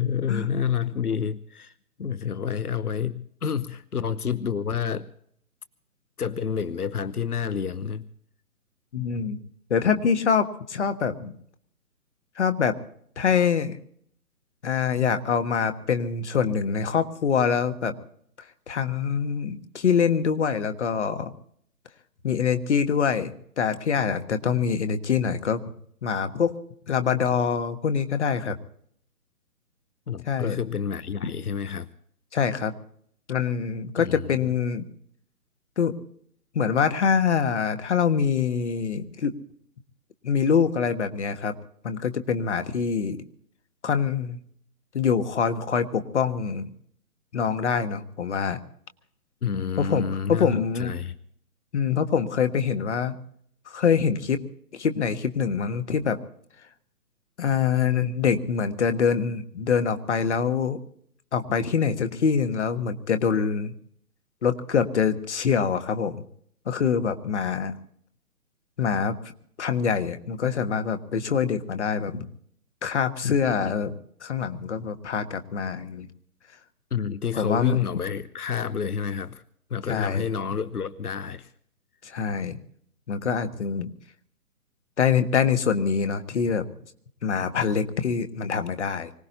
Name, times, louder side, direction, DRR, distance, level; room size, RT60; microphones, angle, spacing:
voice 1, 0.0-1.7 2.0-5.1 6.2-8.1 30.1-31.9 34.0-34.2 49.4-51.2 73.2-73.7 76.9-79.4 79.7-81.5, left 7 dB, 75° left, 16 dB, 0.9 m, -29 dB
voice 2, 8.9-9.4 9.7-11.3 12.4-12.8 13.2-13.8 14.6-17.9 18.7-21.3 22.2-25.6 26.0-26.5 26.9-28.6 30.2-30.6 31.2-31.3 32.3-32.7 33.3-34.8 35.8-36.0 36.5-39.3 40.2-41.5 41.8-43.2 43.8-44.4 44.9-46.7 47.3-48.6 49.8-50.9 51.7-53.2 53.7-54.4 54.7-56.2 57.4-60.8 61.3-63.7 64.4-66.2 66.6-67.7 68.8-69.1 69.6-72.3 72.8-73.9 74.2-76.1 77.3-77.8 79.9-80.2 82.0-82.6 83.1-83.9 85.0-86.7 87.2-89.1, left 6 dB, 50° left, 9 dB, 1.5 m, -25 dB
25.0 x 18.5 x 2.7 m, 0.65 s
figure-of-eight pair, 140°, 46 cm